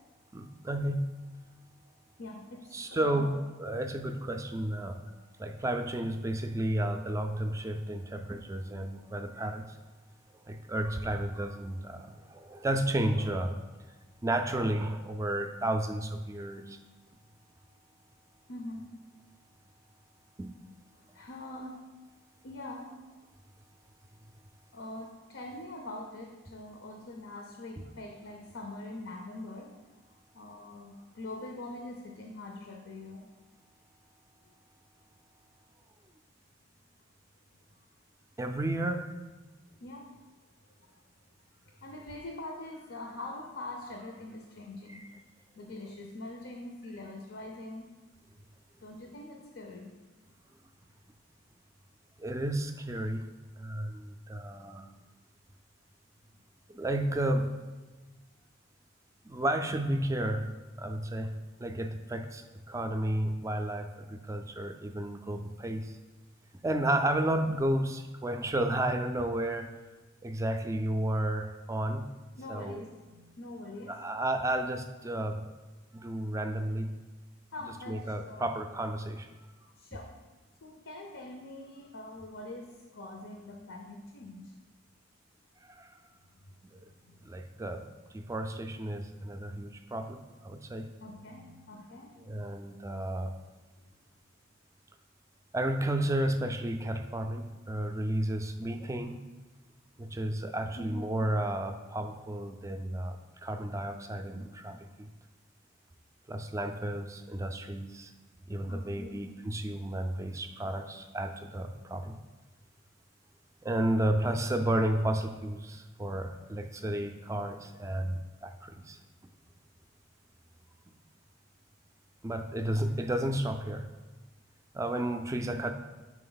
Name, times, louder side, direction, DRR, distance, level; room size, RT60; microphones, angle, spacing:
voice 1, 0.3-1.0 2.7-5.0 5.4-9.8 10.5-13.6 14.2-16.8 20.4-20.5 38.4-39.1 44.9-45.1 52.2-53.2 53.6-54.9 56.7-57.5 59.2-66.0 66.6-69.7 70.2-72.1 72.5-72.8 73.9-75.4 75.9-77.0 77.9-79.3 85.6-85.9 86.7-86.8 87.2-87.9 88.1-90.9 92.2-93.3 95.5-99.2 100.0-105.1 106.3-108.1 108.5-112.2 113.6-119.0 122.2-123.9 124.7-125.7, right 1 dB, 15° right, 7 dB, 0.3 m, -32 dB
voice 2, 2.2-3.3 18.5-18.9 20.9-21.8 22.4-22.9 24.7-29.7 30.3-33.3 34.4-34.5 39.8-40.3 40.9-41.0 41.6-45.0 45.6-47.9 48.8-49.9 53.6-53.9 72.4-74.1 77.5-78.5 79.6-80.2 80.6-84.5 87.0-87.4 91.0-92.1 93.8-93.9 100.8-101.1 108.6-109.2, left 2 dB, 85° left, 2 dB, 0.6 m, -44 dB
6.0 x 4.1 x 3.9 m, 1.2 s
head